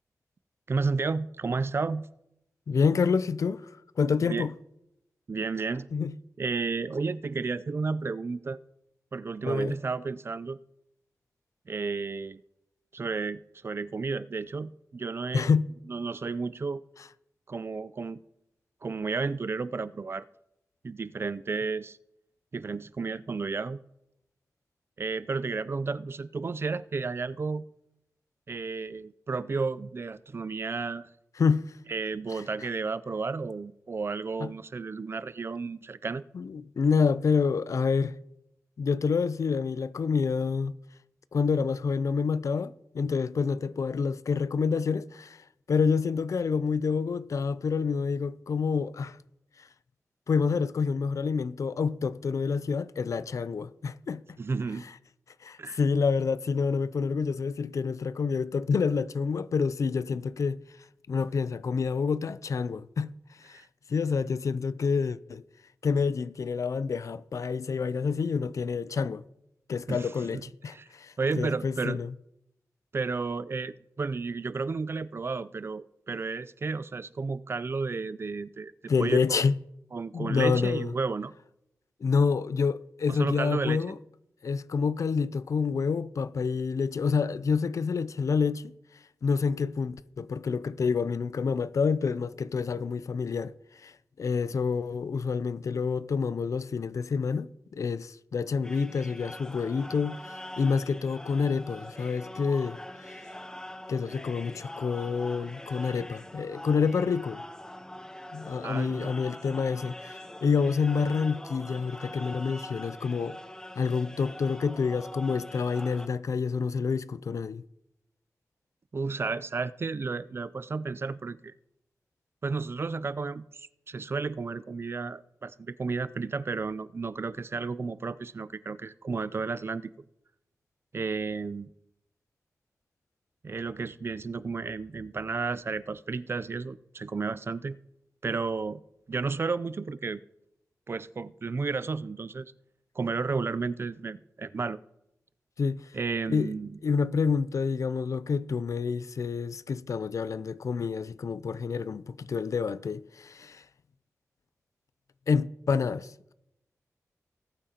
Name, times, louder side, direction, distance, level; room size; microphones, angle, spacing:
voice 1, 0.7-2.1 4.2-4.5 5.3-5.9 6.4-8.6 9.1-10.6 11.7-12.4 12.9-15.5 15.9-16.8 17.5-18.2 18.8-20.3 20.8-22.0 22.5-23.8 25.0-27.6 28.5-31.1 31.9-36.3 54.4-54.9 55.6-55.8 63.5-63.7 69.9-70.4 70.7-70.9 71.2-72.0 72.9-79.4 79.9-81.3 83.1-84.0 108.6-109.1 118.9-121.5 122.4-129.9 130.9-131.7 133.4-137.8 138.2-138.8 139.1-140.2 140.9-142.5 143.0-144.8 145.9-146.8, right 4 dB, 45° right, 0.4 m, -32 dB
voice 2, 2.7-4.5 5.9-6.1 9.4-9.7 15.3-15.7 31.4-31.7 32.3-32.4 34.4-34.5 36.3-38.1 38.8-40.7 41.3-49.2 49.6-49.7 50.3-54.4 55.4-60.6 61.1-63.1 63.4-63.6 63.9-65.4 65.8-69.2 69.7-72.1 78.9-79.6 80.1-80.9 82.0-84.0 84.4-88.7 89.2-103.2 103.9-107.4 108.3-113.4 113.8-117.6 145.6-145.9 146.3-146.5 146.8-153.6 155.3-156.3, left 5 dB, 65° left, 0.4 m, -28 dB
sound 1, 98.6-116.1, left 1 dB, 10° left, 0.6 m, -43 dB
19.0 x 8.7 x 2.9 m
wide cardioid pair, 75°, 6 cm